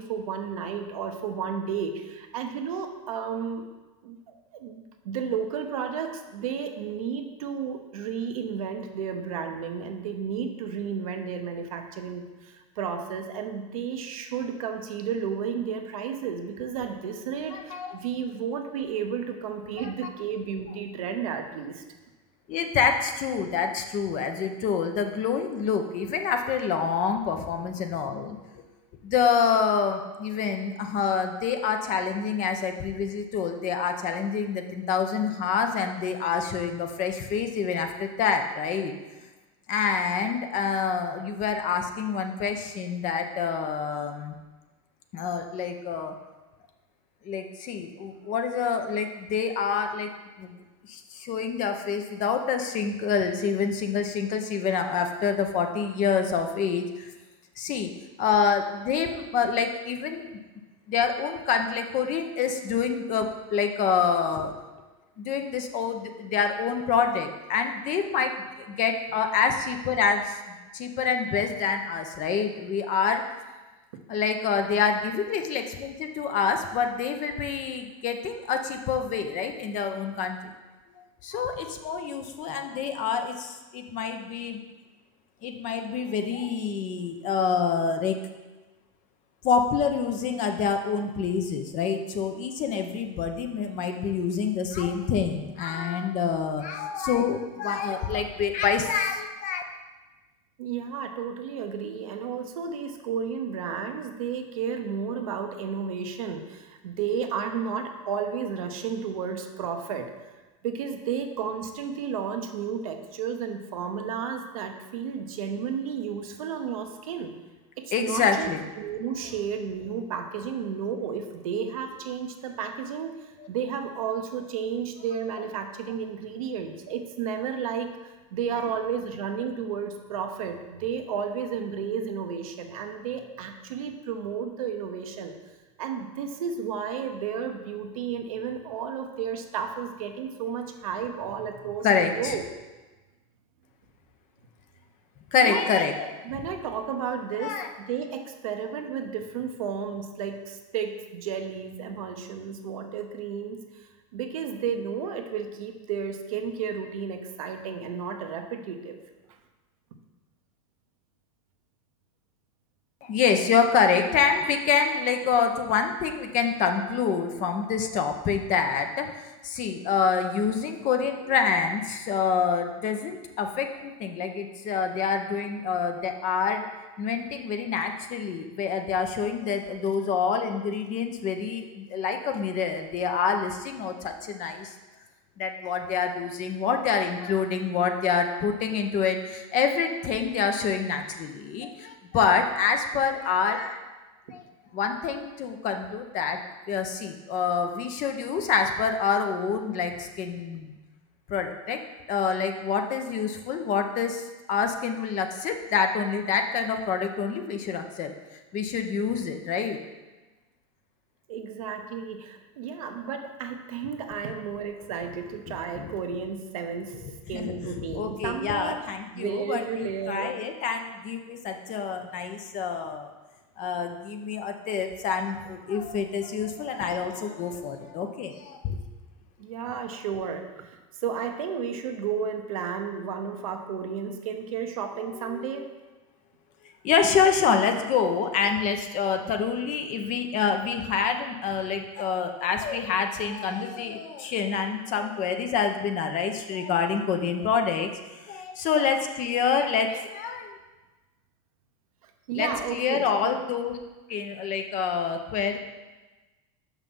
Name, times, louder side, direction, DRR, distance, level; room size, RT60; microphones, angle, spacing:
voice 1, 0.0-3.7 4.0-21.8 100.6-110.1 110.6-117.3 117.8-118.5 118.8-135.3 135.8-142.4 145.4-145.6 146.2-147.6 147.9-159.0 211.3-218.8 219.1-220.3 229.4-235.6 252.3-253.4, right 7 dB, 80° right, 5 dB, 0.9 m, -32 dB
voice 2, 17.5-18.0 19.8-19.9 22.5-28.4 29.0-38.9 39.7-44.4 45.1-46.1 47.2-50.1 50.4-50.6 50.9-57.1 57.6-57.9 58.2-60.3 60.9-64.5 65.2-73.2 74.1-80.4 81.2-84.6 85.4-88.2 89.4-99.6 117.9-118.6 128.6-128.7 141.8-142.4 145.3-146.1 147.4-147.7 163.0-176.7 177.0-184.7 185.4-193.8 194.3-194.5 194.7-196.4 196.7-200.8 201.3-201.8 202.1-208.1 208.5-209.8 215.5-215.9 217.3-223.1 223.6-228.8 235.1-235.6 236.8-247.9 248.3-250.6 252.3-253.8 254.1-255.6, left 6 dB, 45° left, 6 dB, 0.9 m, -27 dB
5.8 x 5.7 x 5.5 m, 1.2 s
hypercardioid pair, 105°, 18 cm